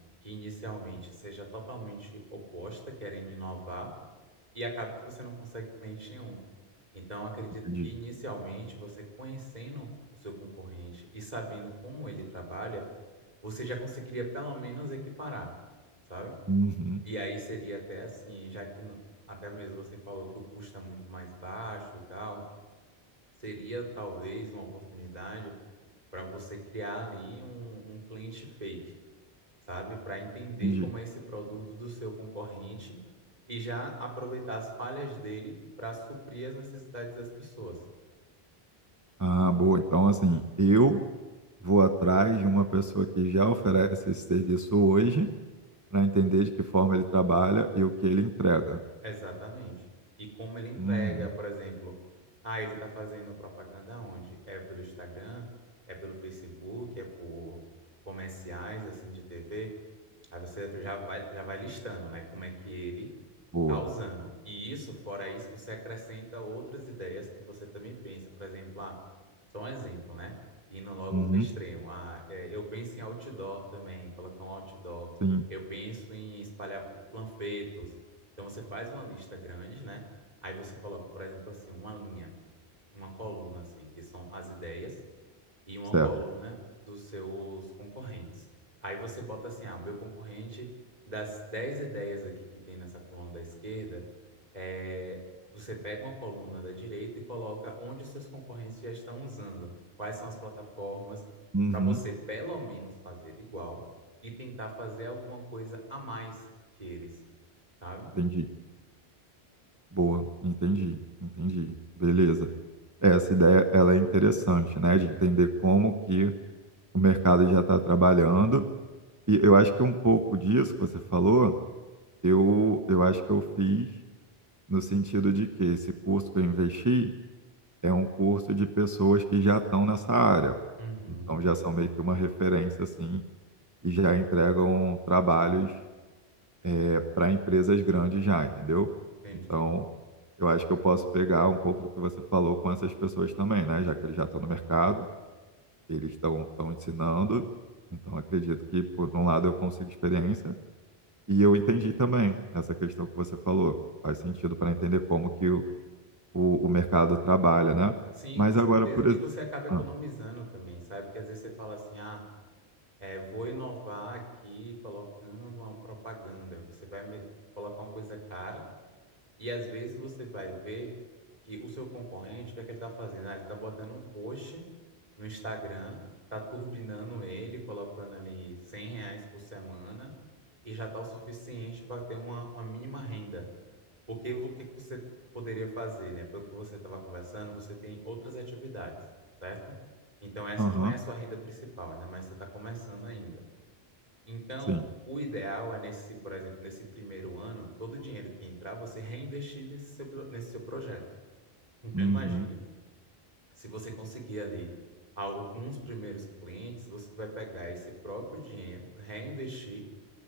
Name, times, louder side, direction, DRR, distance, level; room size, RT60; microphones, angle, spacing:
voice 1, 0.2-3.9 4.5-6.4 6.9-9.9 10.2-12.8 13.4-15.5 16.1-16.3 17.0-19.0 19.3-22.4 23.4-25.5 26.1-28.8 29.7-33.0 33.5-37.8 49.0-49.8 50.2-51.9 52.4-55.4 55.9-57.6 58.1-59.7 60.3-63.1 63.7-69.0 69.5-70.3 70.7-75.1 75.5-76.8 77.1-77.9 78.4-80.0 80.4-82.3 82.9-84.9 85.7-88.4 88.8-90.7 91.1-92.3 92.7-94.0 94.5-95.2 95.5-99.7 100.0-101.2 101.7-103.8 104.2-106.5 106.8-107.1 107.8-108.1 130.8-131.4 139.2-139.7 158.2-158.6 158.8-162.2 163.0-167.2 167.5-168.6 169.4-170.9 171.4-174.7 175.2-176.0 176.3-180.1 180.6-183.4 184.1-185.0 185.3-188.9 189.4-189.6 190.2-193.4 194.3-201.0 201.8-202.6 203.6-204.7 205.2-209.8, right 1 dB, 40° right, 1 dB, 4.9 m, -40 dB
voice 2, 16.5-17.0 30.6-30.9 39.2-41.0 41.6-45.3 45.9-48.8 50.8-51.3 63.5-63.8 71.1-71.5 75.2-75.4 85.9-86.1 101.5-102.0 108.2-108.5 109.9-111.7 112.0-112.5 113.0-116.3 116.9-118.6 119.3-121.5 122.2-123.9 124.7-127.1 127.8-130.6 131.1-133.2 133.8-135.8 136.6-138.9 139.5-139.8 140.4-145.1 145.9-147.4 148.1-150.5 151.3-153.7 154.0-155.6 156.3-157.9 158.4-159.2 159.7-159.8 190.6-190.9 194.7-194.8 201.9-202.5, right 2 dB, 20° right, 8 dB, 0.9 m, -25 dB
27.0 x 14.0 x 9.8 m, 1.3 s
omnidirectional pair, 1.1 m